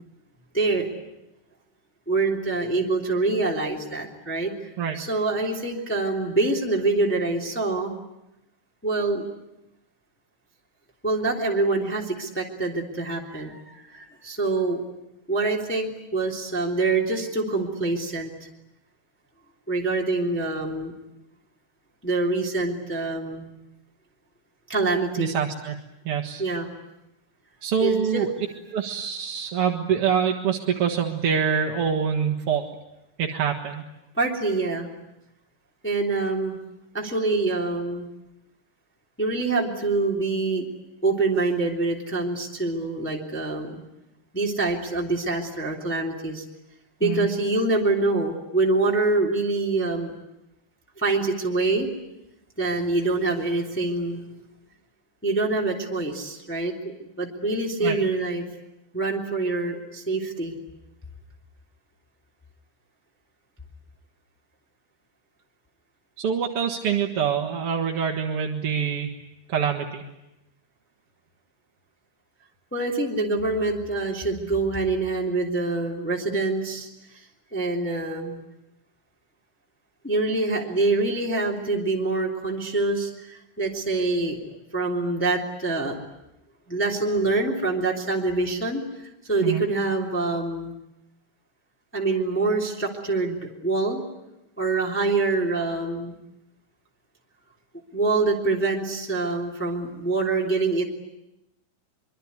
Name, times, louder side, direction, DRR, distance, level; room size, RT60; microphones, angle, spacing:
voice 1, 0.5-0.9 2.1-4.5 4.9-7.9 8.8-9.3 11.0-14.8 15.3-18.5 19.7-20.9 22.0-23.5 24.7-25.4 26.4-26.7 27.8-28.3 34.2-34.9 35.8-36.6 36.9-38.1 39.2-40.7 41.0-43.8 44.3-46.4 47.0-50.1 51.0-51.9 52.6-54.2 55.2-58.4 58.9-60.6 72.7-76.9 77.1-77.2 77.5-78.4 80.0-86.0 86.7-88.8 89.3-90.7 91.9-94.0 94.6-96.2 97.9-100.8, right 3 dB, 5° left, -1 dB, 2.8 m, -25 dB
voice 2, 25.2-25.8 26.1-26.4 27.6-28.3 28.7-32.6 33.2-33.8 47.0-47.3 57.8-58.0 66.2-69.1 69.5-70.0 89.4-89.6, right 7 dB, 50° right, 2 dB, 2.1 m, -25 dB
24.5 x 24.0 x 9.7 m, 0.92 s
omnidirectional pair, 3.9 m